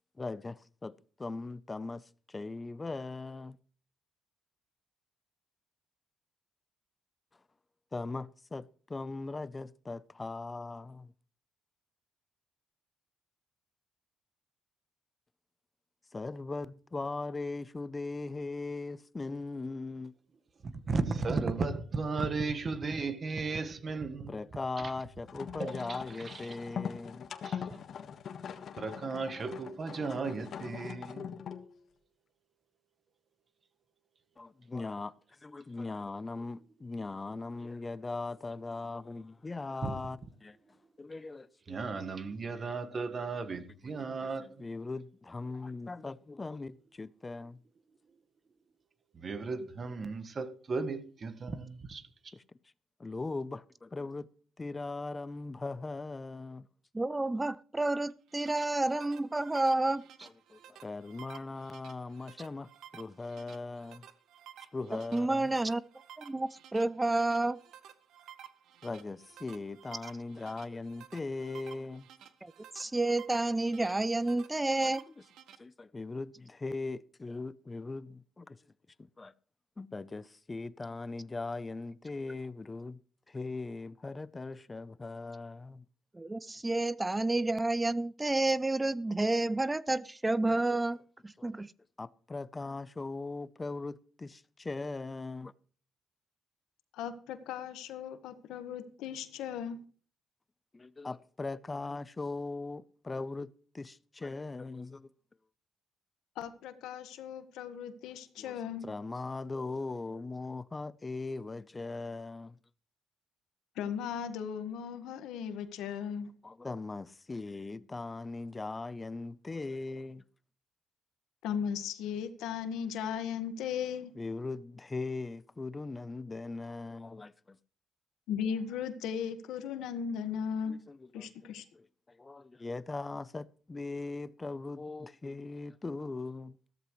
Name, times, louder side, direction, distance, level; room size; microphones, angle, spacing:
voice 1, 0.2-3.6 7.9-11.1 16.1-20.1 24.3-27.3 34.4-35.1 35.4-40.6 41.0-41.9 42.5-42.7 43.8-47.6 52.3-52.4 53.0-54.3 54.6-56.7 60.2-64.1 64.7-65.5 68.8-72.1 75.6-78.6 79.2-79.3 79.8-83.0 83.3-85.8 90.5-90.6 91.4-91.6 92.0-95.5 100.7-105.1 108.4-112.6 116.4-120.2 124.2-127.6 130.7-136.6, left 3 dB, 25° left, 0.7 m, -40 dB
voice 2, 20.6-24.3 25.6-26.0 26.2-26.6 27.4-27.8 28.8-31.3 39.8-40.0 41.7-44.7 49.1-52.3, right 4 dB, 40° right, 1.5 m, -35 dB
sound 1, 25.3-31.7, left 7 dB, 60° left, 1.5 m, -42 dB
voice 3, 56.9-60.3 65.1-65.8 66.2-67.6 72.4-75.0 86.2-91.0 91.2-91.7, right 2 dB, 15° right, 0.5 m, -30 dB
sound 2, 58.1-75.6, right 9 dB, 75° right, 1.3 m, -54 dB
voice 4, 96.9-99.8 106.3-108.9 113.7-116.3 121.4-124.1 128.3-130.8 131.1-131.6, left 7 dB, 90° left, 1.6 m, -37 dB
15.0 x 13.5 x 3.2 m
cardioid pair, 90°, 0 cm